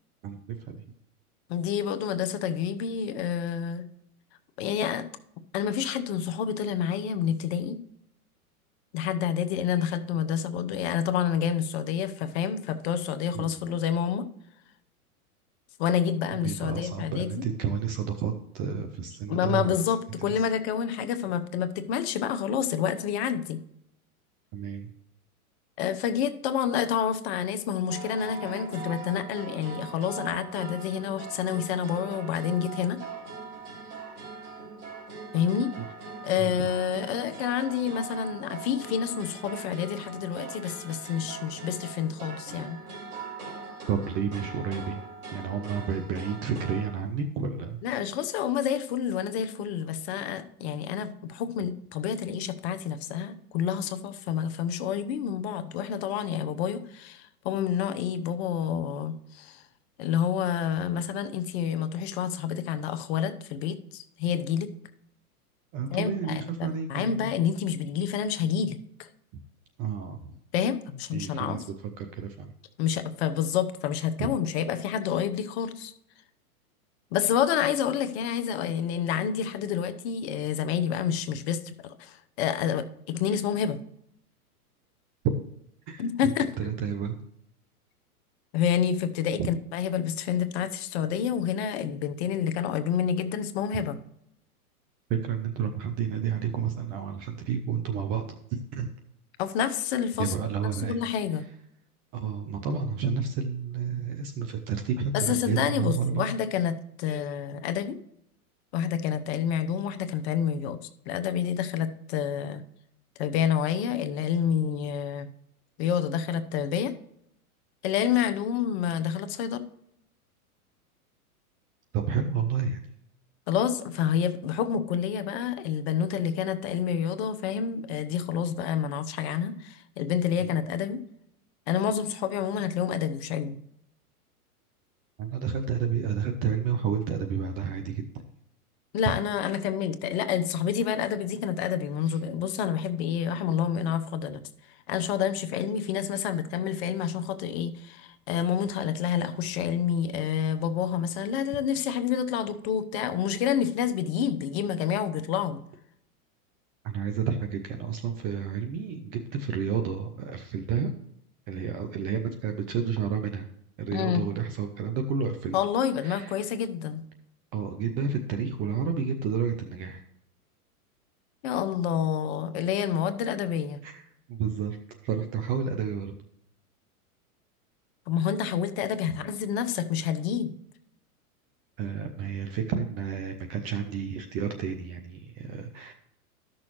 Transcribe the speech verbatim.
عارفها دي. دي برضه مدرسة تجريبي. آه يعني انا ما فيش حد من صحابي طلع معايا من ابتدائي لحد اعدادي، لان انا دخلت مدرسة برضه. يعني انا طبعا انا جاية من السعودية ففاهم، فبتوع السعودية خلاص فضلوا زي ما هم، وانا جيت بقى من بيبقى السعودية في صعب ان انت اعدادي. تكوني صداقات آه، في السن ما, ما ده في بالظبط، كل ما المدرسة. اجي اكون حاجة فما بت- ما بتكملش بقى، خلاص الوقت بيعدي. تمام. آه، فجيت طبعا لا اتعرفت على ناس. ما هو المشكله ان انا كمان كنت بتنقل، يعني خلاص انا قعدت اعدادي هنا ورحت ثانوي سنه بره وبعدين جيت هنا، فاهمني. آه آه، كان عندي مثلا في في ناس من صحابي في اعدادي لحد دلوقتي، بس بس مش مش بيست فريند خالص يعني. طب ليه مش قريبين؟ يعني هما بعيد بعيد فكريا عنك ولا؟ لا مش خالص، هما زي الفل وانا زي الفل، بس انا يعني انا بحكم طبيعه العيشه بتاعتي نفسها كلها سفر، فما فمش قريبين من بعض. واحنا طبعا يعني بابايا، بابا من نوع ايه، بابا اللي هو مثلا انتي ما تروحيش لواحد صاحبتك عندها اخ ولد في البيت هي تجيلك، آه فاهم. طبيعي بيخاف عليكي فعام يعني. بقى ان انتي مش بتجيلي فانا مش هجيلك، اه. فاهم. مش في مش في ناس هنعرف، بتفكر كده فعلا. مش فبالظبط، فمش هتكون، مش هيبقى في حد قريب ليك خالص. بس برضه انا عايزه اقول لك، يعني عايزه ان اللي عندي لحد دلوقتي آه، زمايلي بقى مش مش بيست. آه، آه، اتنين اسمهم هبه. التلاتة هيبقى. يعني في ابتدائي كانت بقى هبه البيست فريند بتاعتي في السعوديه، وهنا البنتين اللي كانوا قريبين مني جدا اسمهم هبه. فكرة ان انتوا لما حد ينادي عليكم مثلا او على حد فيكم وانتوا مع بعض او في نفس الفصل، يبقى اللي هو نفس كل ايه. حاجه. اه ما طبعا عشان نفس الاسم في الترتيب حتى بس بيبقى صدقني اللي هو بص، ايه. واحده كانت آه، ادبي، واحده كانت علمي علوم، واحده كانت علمي رياضه. الادبي دي دخلت آه، تربيه نوعيه، العلمي آه، رياضه دخلت تربيه، العلمي علوم آه، دخلت صيدله. طب حلو والله يعني. خلاص، فهي بحكم الكليه بقى، البنوته اللي كانت علمي رياضه فاهم، آه، دي خلاص بقى ما نعرفش حاجه عنها. البنت اللي هي كانت ادبي، انا معظم صحابي عموما هتلاقيهم ادبي مش علمي. انا دخلت ادبي، أنا دخلت علمي وحولت ادبي بعدها عادي جدا. لا انا انا كملت. لا صاحبتي بقى الادبي دي كانت ادبي منذ، بص انا بحب ايه، رحم الله من عارف قدر نفسي. انا مش هقدر امشي في علمي. في ناس مثلا بتكمل في علمي عشان خاطر ايه، آه مامتها قالت لها لا خش علمي، آه باباها مثلا لا ده ده نفسي يا حبيبي تطلع دكتور بتاع. والمشكله ان في ناس بتجيب بتجيب مجاميع وبيطلعوا. انا عايز اضحكك، انا اصلا في علمي جبت في الرياضه قفلتها، اللي هي اللي هي الناس كانت بتشد شعرها منها، الرياضه امم والاحصاء والكلام ده كله قفلته. الله يبقى دماغك كويسه جدا. اه جيت بقى في التاريخ والعربي جبت درجه النجاح. يا الله، اللي هي المواد الادبيه. بالظبط، فرحت محول ادبي برضه. طب ما هو انت حولت ادبي هتعذب نفسك مش هتجيب. آه ما هي الفكره ان ما كانش عندي اختيار تاني يعني. آه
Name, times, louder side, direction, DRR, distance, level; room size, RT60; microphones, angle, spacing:
voice 1, 0.2-0.8 13.3-13.5 16.4-19.8 20.3-20.4 24.5-24.9 36.4-36.7 43.9-45.0 45.3-47.8 65.7-67.3 69.8-70.3 71.1-71.6 72.0-72.5 74.2-74.3 85.9-87.2 95.1-98.9 100.2-101.0 102.1-106.3 121.9-122.8 130.4-130.5 135.2-138.0 156.8-160.9 161.5-163.5 163.8-165.6 166.0-166.4 167.5-170.0 173.8-174.0 174.3-174.8 175.0-176.2 181.8-185.9, right 7 dB, 20° right, 6 dB, 0.4 m, -30 dB
voice 2, 1.5-3.9 4.6-5.0 5.5-7.8 8.9-14.3 15.8-17.4 19.3-23.6 25.8-33.0 35.3-35.7 36.2-42.8 47.8-59.6 60.0-64.7 65.9-69.1 70.5-71.6 72.8-75.9 77.1-83.8 86.0-86.4 88.5-94.0 99.4-100.3 100.8-101.5 105.1-108.0 108.7-110.8 111.1-112.6 113.2-115.3 115.8-116.9 117.8-119.6 123.5-131.0 131.7-133.6 138.9-144.4 144.9-155.6 163.9-164.2 165.5-167.0 171.4-173.8 178.1-180.5, left 8 dB, 45° left, 10 dB, 0.9 m, -28 dB
sound 1, 27.9-47.0, right 4 dB, 75° right, 3.1 m, -41 dB
13.0 x 6.3 x 3.0 m, 0.74 s
hypercardioid pair, 125°, 45 cm